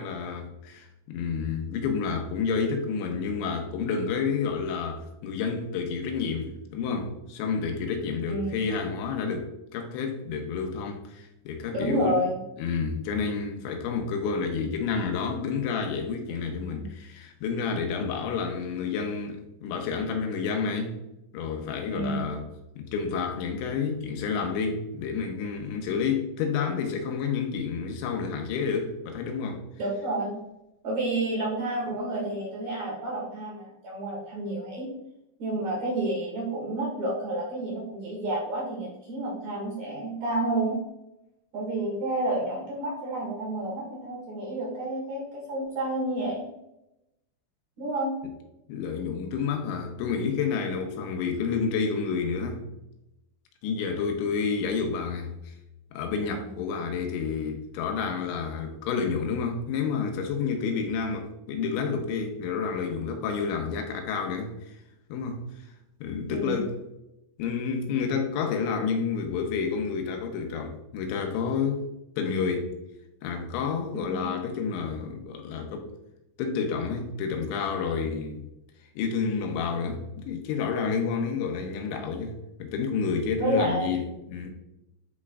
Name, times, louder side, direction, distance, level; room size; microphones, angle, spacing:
voice 1, 0.0-12.3 12.6-21.0 21.3-22.5 22.8-29.6 48.7-52.6 53.6-55.5 55.9-64.7 65.1-65.4 66.0-66.8 67.4-71.9 72.2-72.7 73.2-75.9 76.4-78.4 79.0-84.5, left 5 dB, 80° left, 3.1 m, -29 dB
voice 2, 11.7-12.4 16.7-16.9 21.9-22.4 29.8-30.4 30.8-34.9 35.4-40.8 41.5-46.5 47.8-48.2 56.2-56.4 66.3-66.6 74.0-74.3 83.4-84.0, right 1 dB, 55° right, 2.1 m, -30 dB
10.5 x 4.3 x 2.4 m
omnidirectional pair, 5.3 m